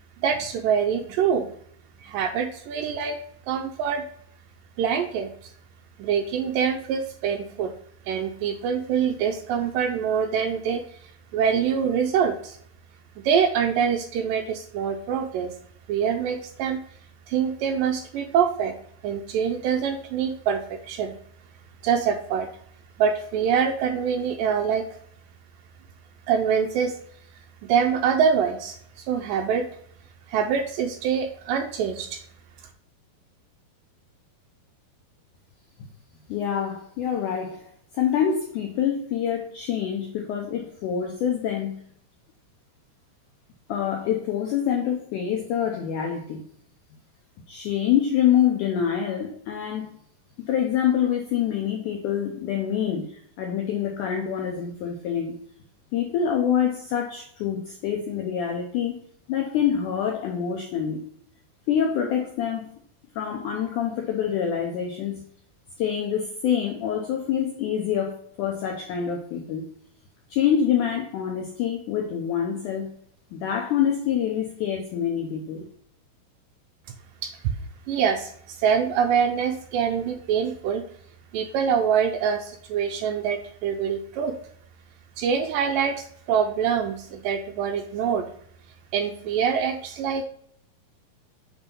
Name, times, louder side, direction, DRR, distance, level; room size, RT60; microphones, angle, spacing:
voice 1, 0.2-1.5 2.0-3.2 3.5-4.1 4.8-5.5 6.0-7.7 8.1-10.8 11.3-12.6 13.2-15.5 15.9-16.8 17.3-18.8 19.0-21.2 21.8-22.5 23.0-24.9 26.3-27.0 27.6-29.7 30.3-32.2 77.2-77.3 77.9-80.9 81.3-84.4 85.2-88.3 88.9-90.2, right 7 dB, 85° right, 4 dB, 2.0 m, -25 dB
voice 2, 36.3-37.7 37.9-41.8 43.7-46.4 47.5-49.9 50.4-55.4 55.9-59.0 59.3-61.0 61.7-62.7 63.1-65.2 65.8-69.7 70.3-72.9 73.3-75.7, left 9 dB, 85° left, 2 dB, 1.8 m, -26 dB
7.3 x 3.5 x 5.2 m, 0.64 s
omnidirectional pair, 4.5 m